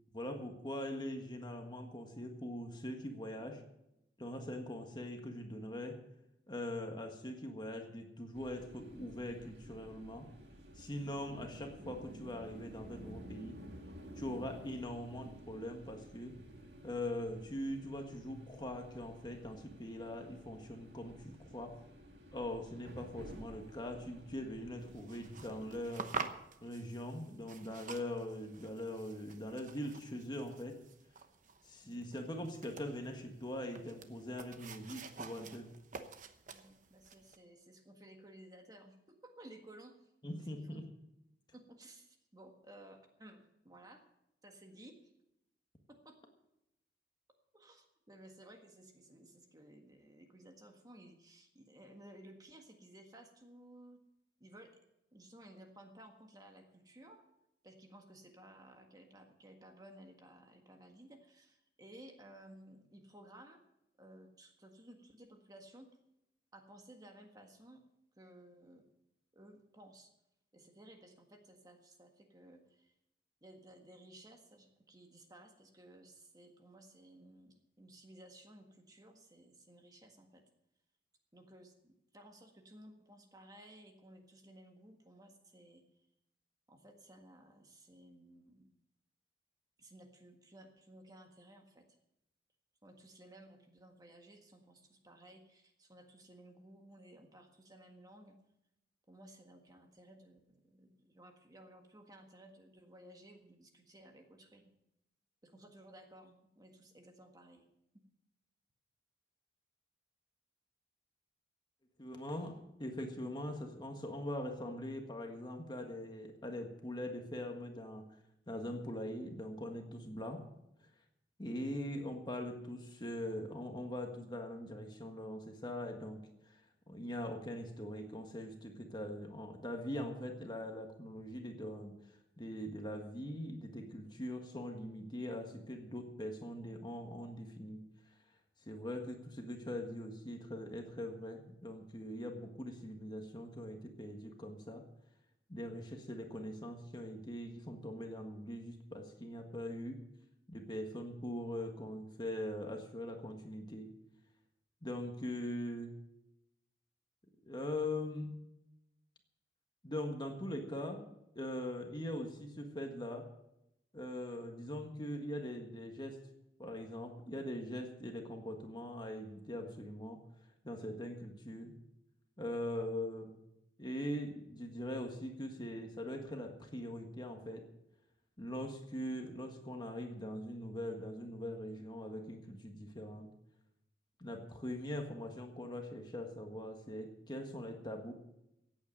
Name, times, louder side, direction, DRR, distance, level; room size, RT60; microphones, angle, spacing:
voice 1, 0.1-3.6 4.2-6.0 6.5-10.3 10.8-13.6 14.2-16.3 16.8-21.7 22.3-26.1 26.6-30.8 31.6-35.7 40.2-40.9 112.0-118.0 118.5-120.4 121.4-126.6 126.9-132.0 132.4-137.8 138.7-144.8 145.5-150.0 150.5-153.9 154.8-156.0 157.4-158.3 159.8-161.1 161.3-163.3 163.9-166.2 166.6-170.2 170.6-171.7 172.4-173.4 173.8-177.6 178.4-183.3 184.2-188.1, left 1 dB, 25° left, 4 dB, 1.6 m, -42 dB
sound 1, 8.3-25.9, equal, 70° right, 2.0 m, -53 dB
sound 2, 24.8-37.4, right 4 dB, 45° right, 1.0 m, -48 dB
voice 2, 36.5-40.1 40.4-40.8 41.5-44.0 44.4-45.1 45.9-46.2 47.5-54.0 54.4-54.8 55.1-57.2 57.6-63.6 64.0-65.9 66.5-67.8 68.2-68.8 69.3-70.1 70.5-72.9 73.4-80.4 81.3-85.8 86.7-88.7 89.8-91.9 92.8-98.4 99.1-104.7 105.4-107.7, right 1 dB, 20° right, 4 dB, 1.6 m, -57 dB
16.5 x 8.8 x 6.6 m, 0.84 s
head